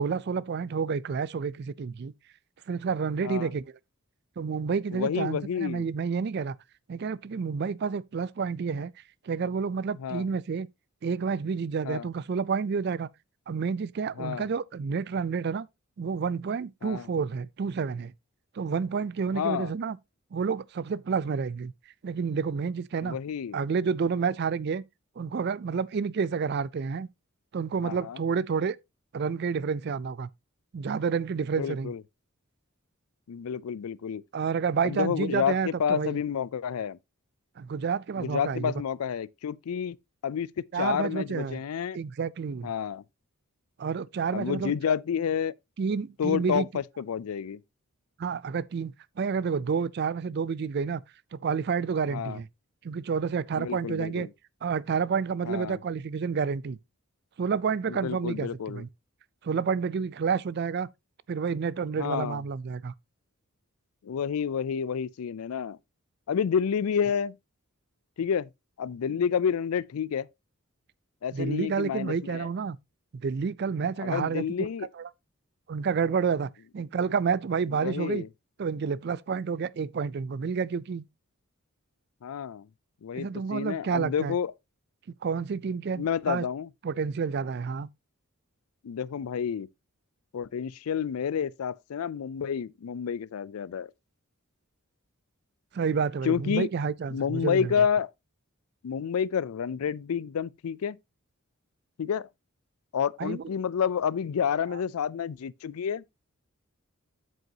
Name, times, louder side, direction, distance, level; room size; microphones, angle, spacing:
voice 1, 0.0-2.1 2.7-3.7 4.4-6.6 6.9-8.9 9.2-10.7 11.0-13.1 13.5-15.7 16.0-18.1 18.6-20.0 20.3-21.7 22.0-23.2 23.5-24.8 25.2-27.1 27.5-28.8 29.1-30.3 30.7-31.9 34.3-36.2 37.6-38.7 40.7-41.6 41.9-42.7 43.8-44.7 45.8-46.6 48.2-51.0 51.3-52.5 52.8-54.3 54.6-56.8 57.4-58.9 59.4-60.9 61.3-62.9 71.3-72.8 73.2-74.4 75.0-75.1 75.7-78.2 78.6-81.0 83.1-84.3 85.2-86.5 86.8-87.9 95.7-97.7 103.2-103.5, right 5 dB, 50° right, 0.4 m, -29 dB
voice 2, 4.9-5.8 10.0-10.3 11.8-12.1 14.2-14.5 16.8-17.1 19.3-19.7 23.0-23.6 27.8-28.2 31.6-32.0 33.3-34.2 34.8-37.0 38.2-40.0 40.2-42.0 42.6-43.0 44.3-45.5 46.2-47.6 52.1-52.4 53.6-54.3 55.4-55.8 57.9-58.8 62.0-62.4 64.0-65.8 66.3-67.4 68.2-68.5 68.8-70.3 71.2-72.5 74.0-74.9 77.8-78.3 82.2-82.7 83.0-84.5 86.0-86.7 88.8-89.7 90.3-93.9 96.2-96.7 97.1-98.1 98.8-101.0 102.0-102.3 102.9-106.0, left 7 dB, 90° left, 0.4 m, -29 dB
7.7 x 7.7 x 2.8 m
head